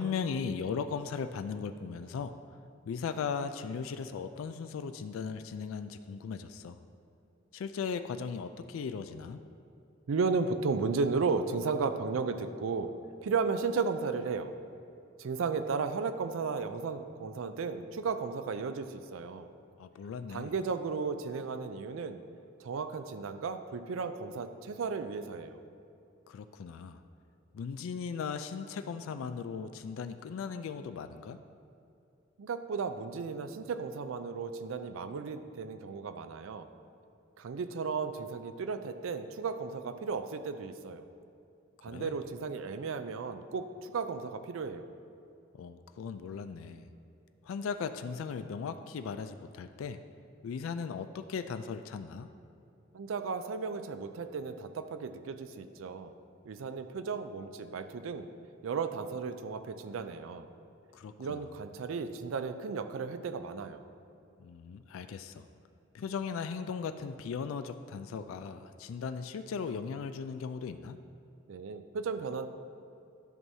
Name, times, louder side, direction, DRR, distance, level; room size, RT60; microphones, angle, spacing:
voice 1, 0.0-2.3 2.9-6.8 7.5-9.4 19.8-20.5 26.3-27.0 27.5-31.4 41.8-42.2 45.5-46.8 47.4-50.0 50.4-52.3 60.9-61.5 64.4-65.5 65.9-71.0, left 6 dB, 85° left, 9 dB, 0.3 m, -37 dB
voice 2, 10.1-12.9 13.2-14.5 15.2-19.5 20.3-22.2 22.6-25.6 32.4-36.7 37.4-41.0 41.8-44.8 52.9-56.1 56.4-58.3 58.6-60.5 61.2-63.8 71.5-72.5, right 4 dB, 80° right, 10 dB, 0.4 m, -34 dB
11.0 x 6.1 x 2.7 m, 2.7 s
head